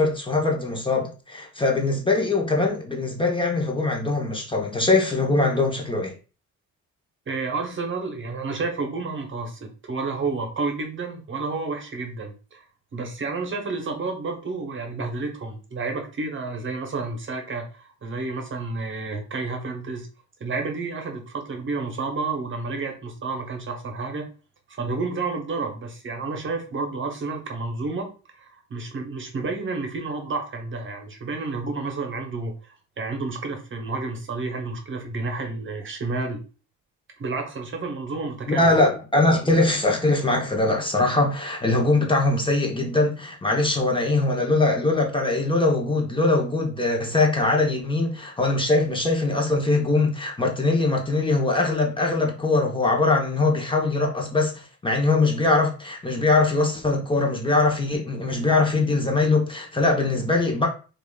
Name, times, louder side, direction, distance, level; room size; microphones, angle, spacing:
voice 1, 0.0-6.1 38.5-60.7, left 2 dB, 15° left, 0.9 m, -22 dB
voice 2, 7.3-12.6 12.9-20.1 20.4-24.3 24.7-36.4 37.2-38.8, right 3 dB, 40° right, 0.9 m, -30 dB
4.7 x 2.5 x 2.3 m
cardioid pair, 90°, 30 cm